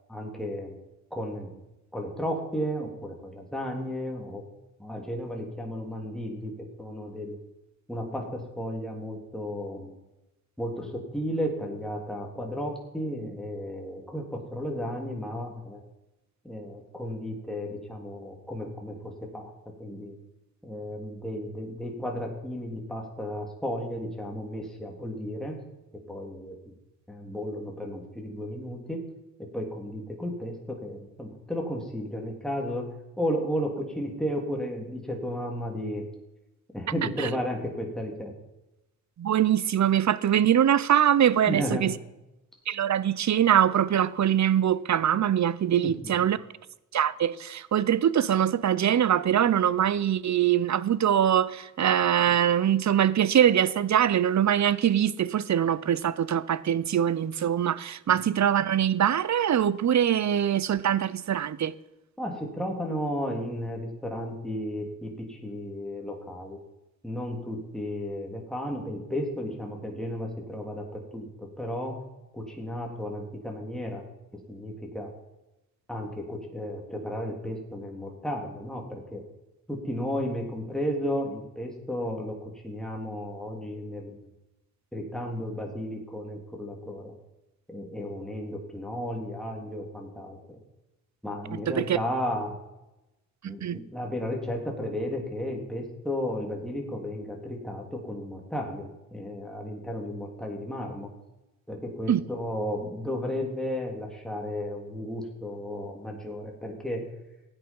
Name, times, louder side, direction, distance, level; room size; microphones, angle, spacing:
voice 1, 0.1-0.8 1.1-1.6 1.9-4.4 4.8-7.4 7.9-9.9 10.6-15.8 16.4-20.1 20.6-25.6 25.9-26.7 27.1-29.1 29.4-36.0 36.7-38.3 41.5-41.9 45.8-46.1 62.2-66.6 67.0-72.0 72.3-74.0 74.5-75.1 75.9-79.2 79.7-84.2 84.9-87.1 87.7-90.6 91.2-92.5 93.4-101.1 101.7-107.1, equal, ahead, 3.2 m, -34 dB
voice 2, 39.2-41.9 42.7-46.4 46.9-61.7 91.7-92.0 93.4-93.8 102.1-102.2, right 10 dB, 55° right, 0.6 m, -23 dB
16.0 x 9.2 x 5.5 m
cardioid pair, 75°, 34 cm